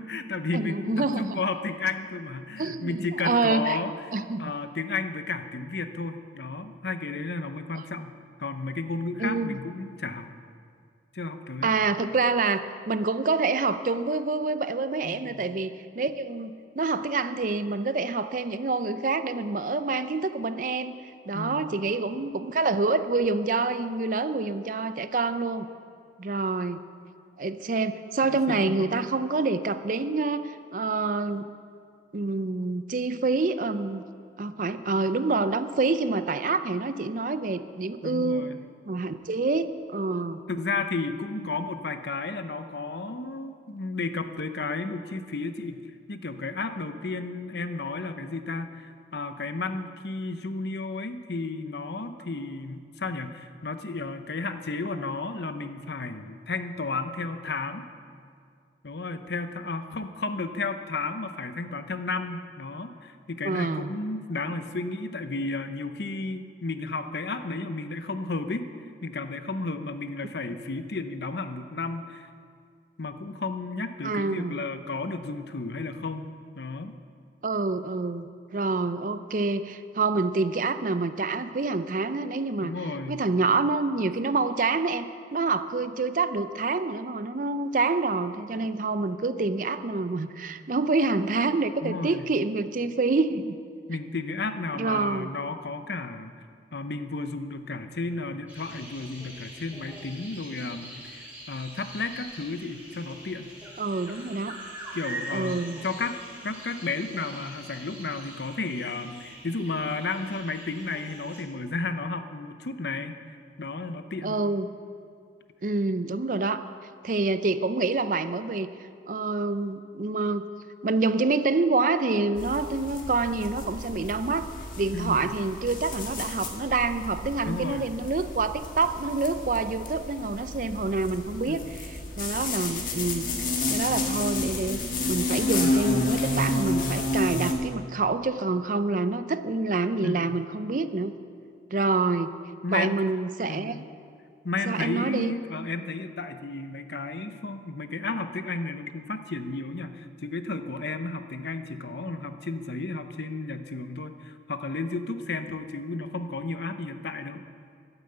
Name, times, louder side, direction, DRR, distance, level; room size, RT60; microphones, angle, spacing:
voice 1, 0.0-10.3 11.1-11.7 15.0-15.5 21.3-21.7 28.2-29.0 38.0-38.6 40.5-57.9 58.8-68.7 69.0-72.3 73.0-77.0 82.6-83.2 91.8-92.3 93.9-96.4 96.7-103.6 104.9-114.4 124.9-125.4 127.5-127.9 131.5-131.8 140.0-140.4 142.6-143.0 143.5-143.9 144.4-157.4, left 3 dB, 70° left, 9 dB, 0.8 m, -33 dB
voice 2, 0.5-1.4 2.6-2.9 3.2-3.8 4.1-4.5 9.2-9.6 11.6-21.0 21.3-25.7 26.2-26.8 27.4-31.5 32.1-34.0 34.4-38.5 38.9-40.4 63.4-63.9 74.0-74.6 77.4-82.7 83.1-93.6 94.7-95.3 103.8-104.6 105.3-105.8 114.2-114.7 115.6-116.7 117.0-118.7 119.1-120.5 120.8-124.5 124.8-134.8 135.1-141.1 141.7-142.3 142.7-143.8 144.7-145.3, right 3 dB, 50° right, 12 dB, 0.5 m, -27 dB
sound 1, 98.5-111.4, right 1 dB, 10° right, 2.8 m, -43 dB
sound 2, 122.4-137.5, left 2 dB, 50° left, 1.7 m, -31 dB
12.0 x 8.9 x 7.9 m, 2.2 s
head